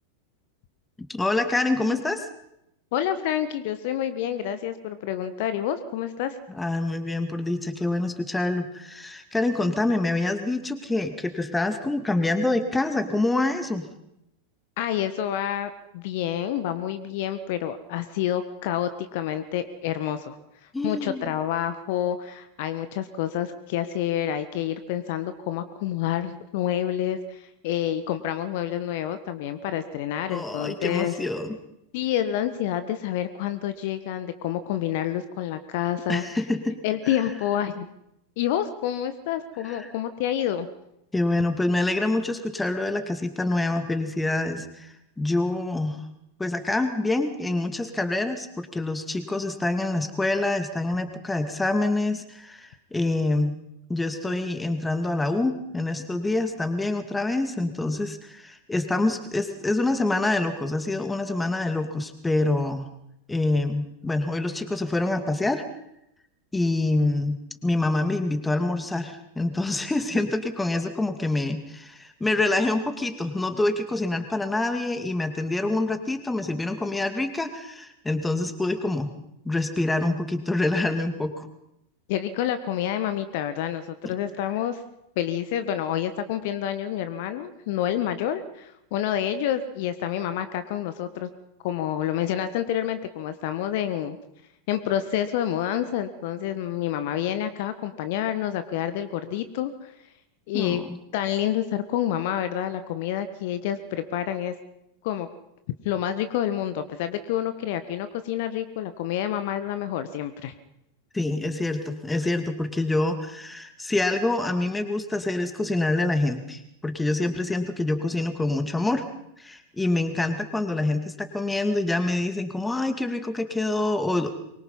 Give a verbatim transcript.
Hola Karen, ¿cómo estás? Hola Frankie, yo estoy muy bien, gracias por preguntar. ¿Y vos cómo estás? Ah, muy bien, por dicha, qué bueno escucharlo. Karen, contame, me habías dicho que, que te estabas como cambiando de casa, ¿cómo va eso? Ay, eso va bien, va muy bien, pero ha sido caóticamente hermoso. Mucho trabajo, hay muchas cosas que hacer, hay que ir pensando cómo acomodar muebles eh, y compramos muebles nuevos también para estrenar. ¡Ay, qué Entonces, emoción! sí, es la ansiedad de saber cuándo llegan, de cómo combinarlos con la casa, el tiempo. Ay. ¿Y vos cómo estás? ¿Cómo, cómo te ha ido? Qué bueno, pues me alegra mucho escucharlo de la casita nueva, felicidades. Yo, pues acá, bien, en muchas carreras, porque los chicos están en la escuela, están en época de exámenes. Eh, yo estoy entrando a la U en estos días también otra vez, entonces estamos, es, es una semana de locos, ha sido una semana de locos, pero eh, bueno, hoy los chicos se fueron a pasear y mm, mi mamá me invitó a almorzar, entonces siento que con eso como que me, me relajé un poquito, no tuve que cocinar para nadie y me atendieron un ratito, me sirvieron comida rica, entonces pude como respirar un poquito, relajarme un poco. Qué rico la comida de mamita, ¿verdad? Nosotros estamos felices. Bueno, hoy está cumpliendo años mi hermano, no el mayor, uno de ellos, y está mi mamá acá con nosotros. Como lo mencionaste anteriormente, como estamos en, en proceso de mudanza, entonces mi mamá viene acá a acompañarnos, a cuidar del gordito. Y Mm. tan lindo estar con mamá, ¿verdad? La comida que ellas preparan es como lo más rico del mundo. A pesar de que uno crea que uno cocina rico, la comida de mamá es la mejor siempre. Sí, es cierto, es cierto, porque yo, si algo a mí me gusta hacer es cocinarle a la gente, porque yo siempre siento que yo cocino con mucho amor y me encanta cuando la gente está comiendo y ya me dicen como, ay, qué rico que quedó, o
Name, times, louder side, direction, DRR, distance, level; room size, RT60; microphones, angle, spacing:
voice 1, 1.1-2.3 6.5-13.9 20.7-21.3 30.3-31.6 36.1-36.8 39.7-39.9 41.1-46.0 46.4-53.6 53.9-62.9 63.3-65.6 66.5-67.3 67.6-79.1 79.4-81.5 100.5-101.0 111.1-119.1 119.4-124.3, left 2 dB, 10° left, 8 dB, 2.4 m, -26 dB
voice 2, 2.9-6.4 14.8-20.4 20.8-31.2 31.9-36.2 36.8-37.9 38.4-40.7 82.1-84.8 85.2-91.3 91.6-94.2 94.7-99.9 100.5-100.8 101.1-104.5 105.0-105.3 105.8-110.5, left 11 dB, 50° left, 11 dB, 1.4 m, -28 dB
24.5 x 23.0 x 5.6 m, 0.82 s
figure-of-eight pair, 90°, 0 cm